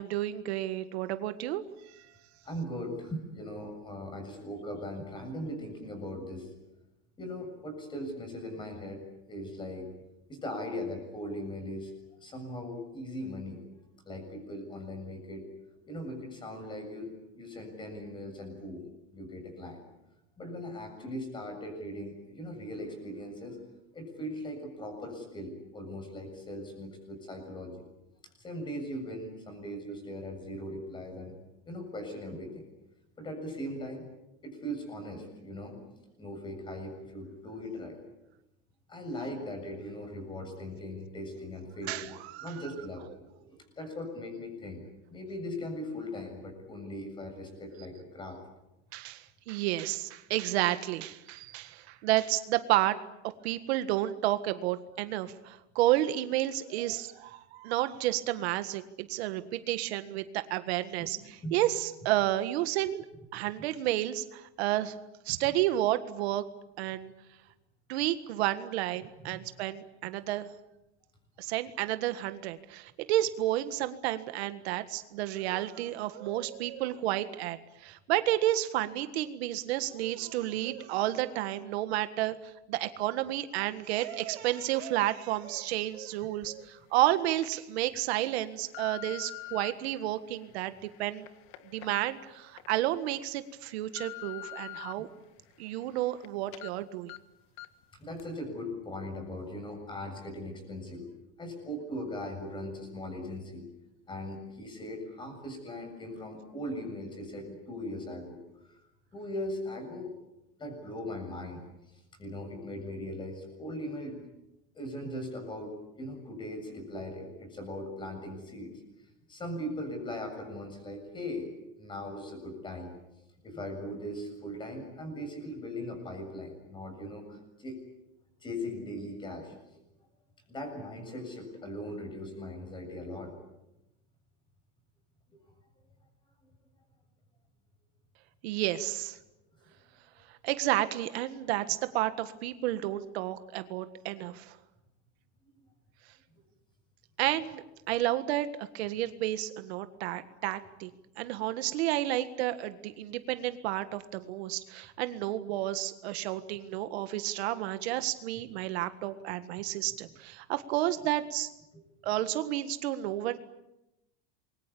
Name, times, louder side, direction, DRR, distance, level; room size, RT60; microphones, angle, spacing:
voice 1, 0.0-2.1 41.9-42.6 48.9-53.0 53.4-63.0 63.3-65.0 65.3-66.4 66.8-67.1 67.9-70.5 71.4-91.3 91.7-95.1 95.6-97.1 138.4-139.2 140.3-144.6 147.2-150.9 151.2-161.5 162.0-163.4, right 14 dB, 70° right, 10 dB, 1.7 m, -31 dB
voice 2, 2.5-6.5 7.2-9.0 9.3-9.9 10.3-11.9 12.2-13.6 14.1-15.4 15.9-18.9 19.1-19.8 20.4-23.6 23.9-27.8 28.4-31.3 31.7-32.6 33.2-34.1 34.4-35.8 36.2-38.0 38.9-42.1 42.4-44.8 45.1-48.4 61.0-61.1 61.4-61.6 69.3-69.4 97.9-101.0 101.4-103.6 104.1-108.4 109.1-110.1 110.6-111.6 112.2-114.2 114.7-118.7 119.3-121.5 121.8-122.9 123.4-127.8 128.4-129.5 130.5-133.3, left 1 dB, 15° left, 5 dB, 7.3 m, -39 dB
sound 1, 86.4-86.5 87.2-87.5 88.1-89.7 90.4-92.7 93.1-93.2 93.6-94.9 95.4-96.3 96.5-96.7 97.1-97.2 97.6-97.8 98.2-98.3, left 17 dB, 40° left, 1.6 m, -45 dB
28.0 x 23.0 x 8.6 m, 0.91 s
supercardioid pair, 175°, 33 cm